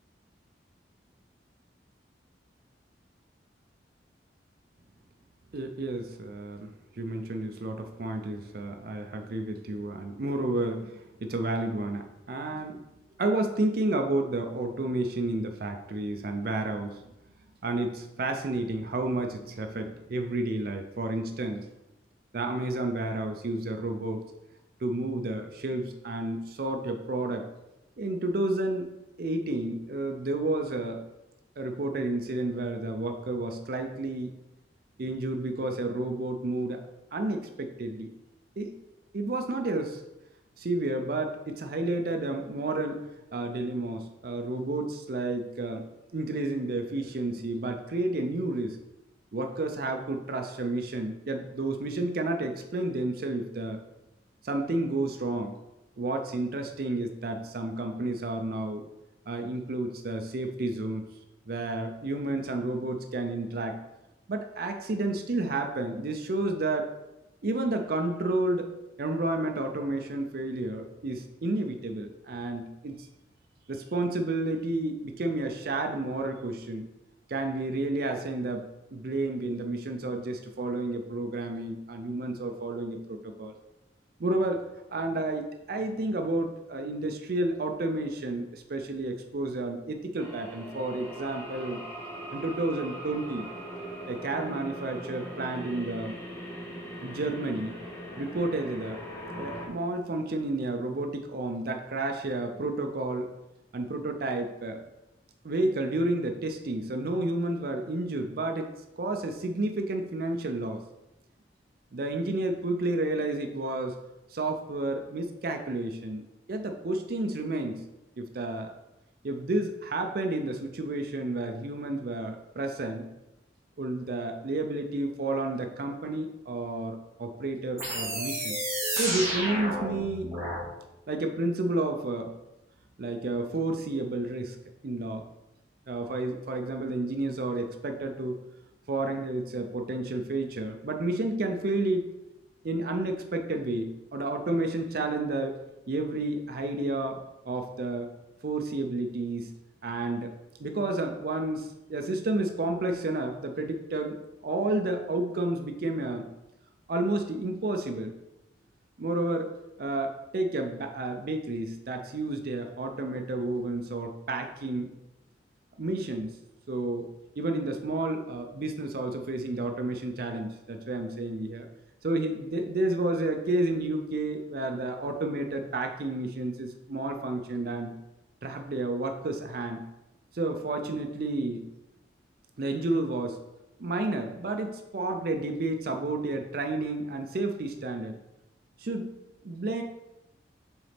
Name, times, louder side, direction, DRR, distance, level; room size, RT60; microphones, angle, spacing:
voice 1, 5.5-6.7 6.9-12.8 13.2-17.1 17.6-21.6 22.3-24.2 24.8-27.5 28.0-28.9 29.2-31.0 31.6-34.3 35.0-36.8 37.1-38.1 38.6-38.7 39.1-40.0 40.6-43.0 43.3-48.8 49.3-53.8 54.4-55.5 56.0-58.8 59.3-61.0 61.5-63.8 64.3-66.9 67.4-73.1 73.7-76.8 77.3-78.6 78.9-83.5 84.2-91.8 92.3-93.5 94.1-96.2 97.0-97.8 98.2-99.0 99.3-103.3 103.7-104.8 105.4-108.7 109.0-110.8 111.9-114.0 114.3-116.2 116.5-117.8 118.2-118.7 119.2-123.1 123.8-128.6 129.0-130.3 131.1-132.3 133.0-134.6 134.8-135.3 135.9-138.4 138.9-142.1 142.6-145.6 145.9-148.1 148.4-149.5 149.8-150.3 150.6-154.2 154.4-156.3 156.9-158.1 159.0-159.5 159.8-164.9 165.8-166.3 166.7-167.1 167.4-171.7 172.0-177.9 178.4-179.8 180.3-181.7 182.6-183.4 183.8-188.2 188.8-189.1 189.4-189.8, right 2 dB, 55° right, 5 dB, 0.5 m, -31 dB
sound 1, 90.2-99.7, equal, 15° left, 0.9 m, -40 dB
sound 2, 127.8-130.6, right 1 dB, 15° right, 2.1 m, -31 dB
7.0 x 3.9 x 3.4 m, 0.95 s
head